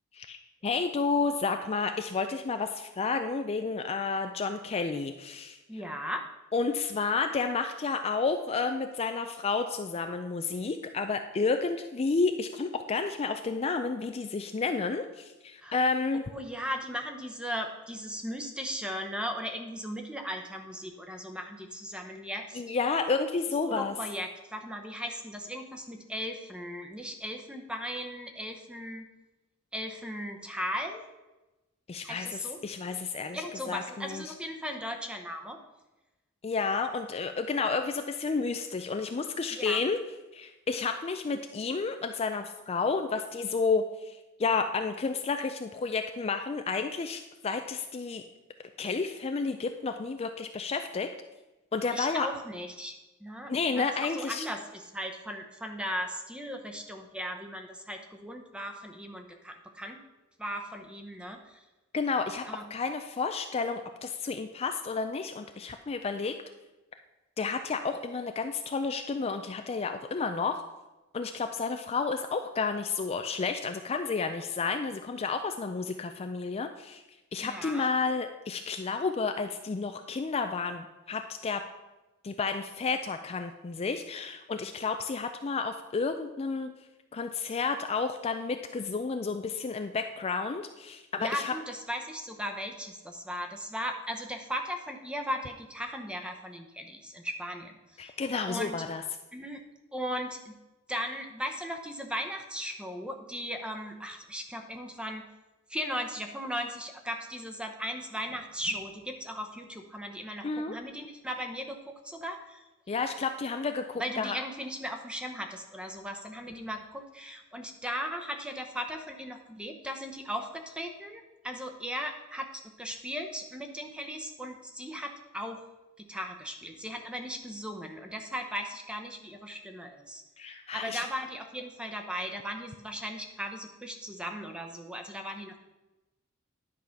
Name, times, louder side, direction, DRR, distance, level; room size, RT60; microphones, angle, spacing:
voice 1, 0.6-5.6 6.5-16.2 22.5-24.0 31.9-34.3 36.4-40.0 40.3-48.2 48.8-51.1 51.7-52.3 53.5-54.5 61.9-66.4 67.4-70.6 71.1-77.0 77.3-81.6 82.2-86.7 87.1-91.5 98.0-99.0 110.4-110.8 112.9-114.4 130.4-131.0, left 4 dB, 30° left, 7 dB, 0.4 m, -31 dB
voice 2, 5.7-6.3 15.6-15.8 16.3-22.6 23.7-29.1 29.7-31.0 32.0-32.6 33.3-35.6 39.5-39.8 51.9-60.0 60.4-61.6 62.5-62.6 77.4-77.9 91.2-98.1 98.5-98.7 99.3-99.6 99.9-100.5 100.9-105.2 105.7-112.6 114.0-125.6 126.1-135.6, equal, 5° right, 4 dB, 0.8 m, -37 dB
10.5 x 4.9 x 5.8 m, 1.1 s
head